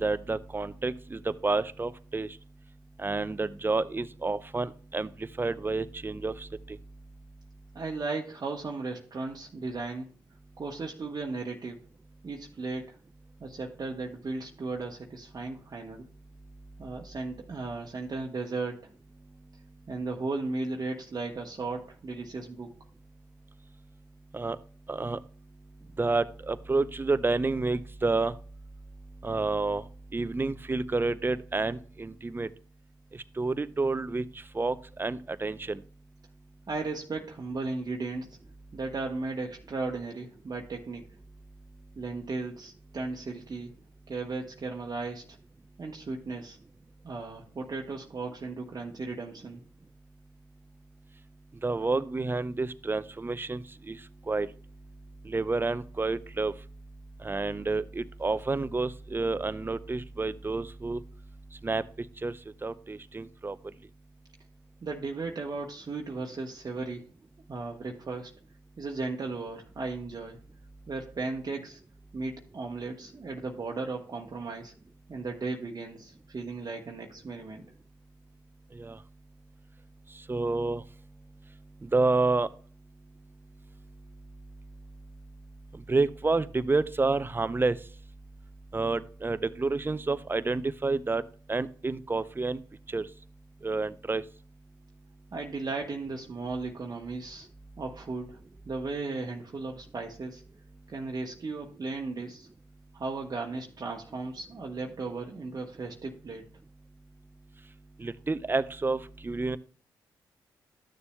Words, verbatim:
that the context is the past of taste and that joy is often amplified by a change of setting. I like how some restaurants design courses to be a narrative, each plate a chapter that builds toward a satisfying final. Uh, sent, uh, sentence dessert, and the whole meal reads like a short, delicious book. Uh, uh, that approach to the dining makes the uh, evening feel curated and intimate. A story told which fox and attention. I respect humble ingredients that are made extraordinary by technique. Lentils turned silky, cabbage caramelized, and sweetness. Uh, potatoes coaxed into crunchy redemption. The work behind these transformations is quiet labor and quiet love, and uh, it often goes uh, unnoticed by those who snap pictures without tasting properly. The debate about sweet versus savory uh, breakfast is a gentle war I enjoy, where pancakes meet omelets at the border of compromise and the day begins feeling like an experiment. Yeah. So the breakfast debates are harmless uh, uh, declarations of identify that and in coffee and pictures uh, and tries. I delight in the small economies of food, the way a handful of spices can rescue a plain dish, how a garnish transforms a leftover into a festive plate. Little acts of culinary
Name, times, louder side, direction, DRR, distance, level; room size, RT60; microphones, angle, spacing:
voice 1, 0.0-2.4 3.0-6.8 24.3-24.6 24.9-25.2 26.0-28.3 29.2-29.8 30.1-32.5 33.4-34.2 34.5-35.8 51.6-54.0 54.3-54.5 55.2-56.5 57.2-61.0 61.6-61.8 62.2-62.4 62.6-63.6 78.7-79.0 80.3-80.8 81.8-82.5 85.9-87.8 88.7-91.2 91.5-92.6 92.9-93.1 93.6-94.2 108.0-109.6, right 3 dB, 25° right, 15 dB, 0.5 m, -29 dB
voice 2, 7.7-10.1 10.6-11.8 12.2-13.0 13.4-16.1 16.8-18.9 19.9-22.7 36.7-38.3 38.7-41.0 42.0-43.7 44.1-45.4 45.8-46.6 47.0-49.6 64.8-67.1 67.5-68.3 68.8-70.4 70.9-71.8 72.1-74.7 75.1-77.6 95.3-97.5 97.8-98.4 98.6-100.4 100.9-102.5 102.9-106.4, right 3 dB, 45° right, 1 dB, 1.0 m, -36 dB
12.5 x 6.8 x 2.2 m, 0.42 s
supercardioid pair, 45°, 9 cm